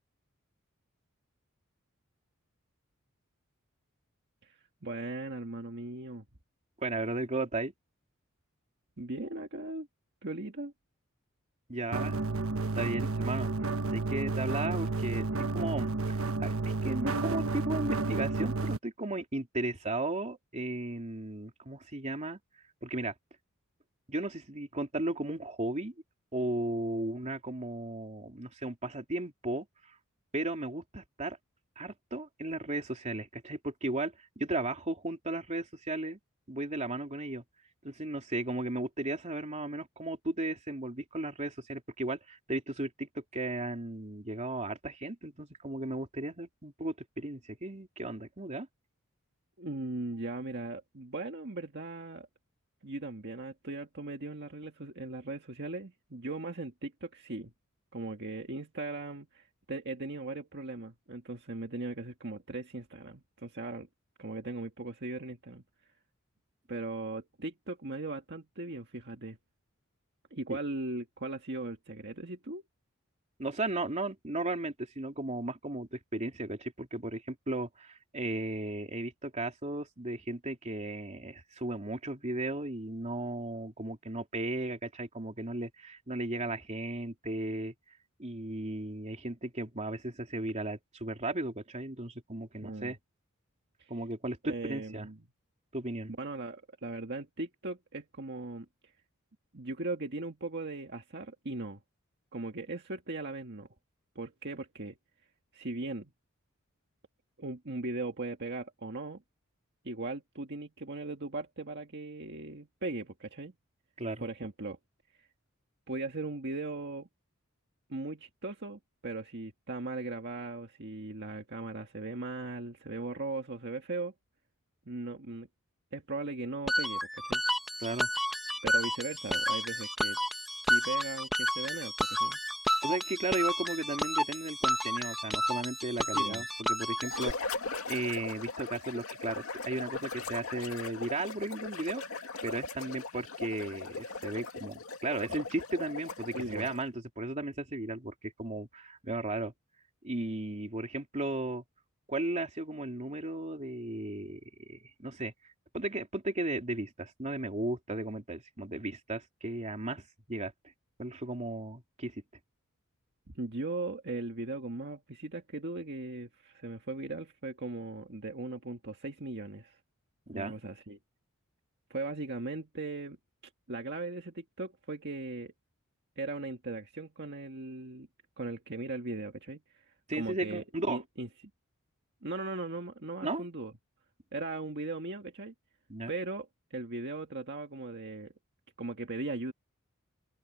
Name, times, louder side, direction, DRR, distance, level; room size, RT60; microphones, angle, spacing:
voice 1, 4.4-6.2 9.0-9.9 10.2-10.7 49.6-52.3 52.8-57.5 57.9-63.9 64.2-65.6 66.7-69.4 70.3-72.6 92.6-92.9 93.8-93.9 94.4-95.2 96.2-98.7 99.5-101.8 102.3-103.7 104.2-105.0 105.5-106.1 107.4-109.2 109.8-113.5 114.2-114.8 115.2-115.3 115.9-117.1 117.9-124.1 124.9-125.5 125.9-127.4 128.6-130.2 130.7-132.4 136.1-136.4 146.3-146.7 163.3-169.8 170.3-171.0 171.9-173.2 173.7-175.5 176.2-178.1 178.4-181.3 182.2-183.7 184.3-185.5 186.1-188.3 188.8-189.5, right 2 dB, 55° right, 1.8 m, -38 dB
voice 2, 6.8-7.7 11.7-12.2 12.7-13.5 13.9-15.3 15.5-22.4 22.8-23.1 24.1-25.9 26.3-29.9 30.3-31.4 31.8-36.2 36.5-37.4 37.8-48.7 70.5-70.6 73.4-87.7 88.2-93.0 93.9-95.1 95.7-96.1 114.0-114.2 127.8-128.1 132.8-137.5 137.9-149.5 150.0-151.6 152.1-155.3 155.7-160.5 161.0-162.2 170.3-170.6 180.1-181.0 183.2-183.4 185.9-186.1, right 2 dB, 35° right, 3.4 m, -35 dB
sound 1, 11.9-18.8, right 3 dB, 70° right, 1.2 m, -31 dB
sound 2, 126.7-137.3, equal, ahead, 1.1 m, -31 dB
sound 3, 137.0-146.9, left 3 dB, 75° left, 2.3 m, -39 dB
open air
head